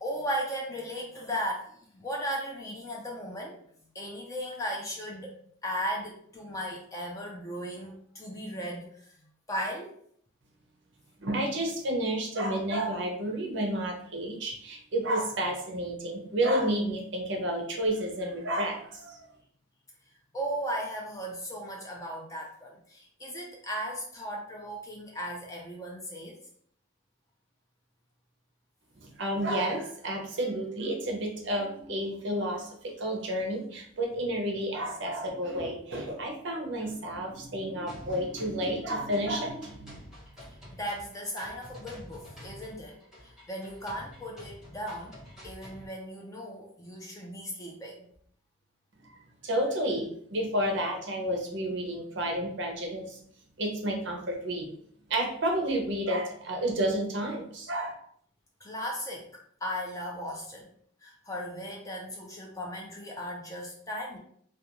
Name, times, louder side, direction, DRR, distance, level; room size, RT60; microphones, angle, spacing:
voice 1, 0.0-3.6 3.9-9.2 9.5-9.9 20.3-26.4 40.7-45.2 45.4-48.0 58.6-59.3 59.6-60.7 61.0-64.2, equal, 15° left, -1 dB, 0.4 m, -36 dB
voice 2, 11.2-19.3 29.0-32.7 33.0-40.0 49.0-53.2 53.6-54.7 55.1-57.9, right 1 dB, 55° right, 1 dB, 0.6 m, -31 dB
sound 1, 37.9-45.9, equal, 5° right, 0.8 m, -49 dB
2.4 x 2.2 x 2.8 m, 0.63 s
head